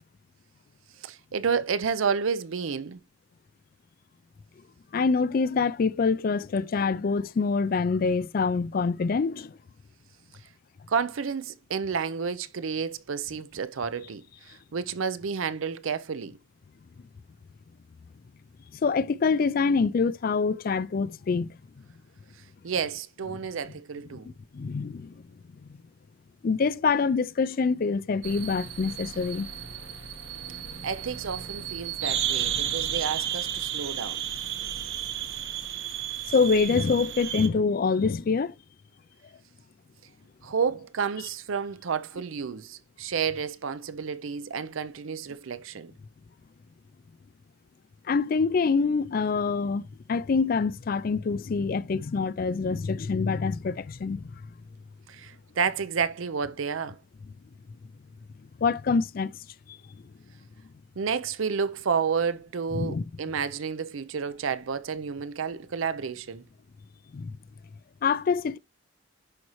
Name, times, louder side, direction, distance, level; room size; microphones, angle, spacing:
voice 1, 1.0-3.0 10.9-16.3 22.6-24.3 30.8-34.2 40.4-45.9 55.1-57.0 61.0-66.4, right 6 dB, 85° right, 0.5 m, -30 dB
voice 2, 4.9-9.6 18.8-21.5 24.1-25.2 25.6-25.7 26.4-29.5 36.3-38.6 48.1-49.8 50.1-54.3 58.6-59.3 62.7-63.0 67.1-67.3 68.0-68.6, left 4 dB, 45° left, 0.4 m, -25 dB
sound 1, 28.2-37.5, right 10 dB, 70° right, 1.1 m, -33 dB
10.5 x 4.2 x 3.0 m
head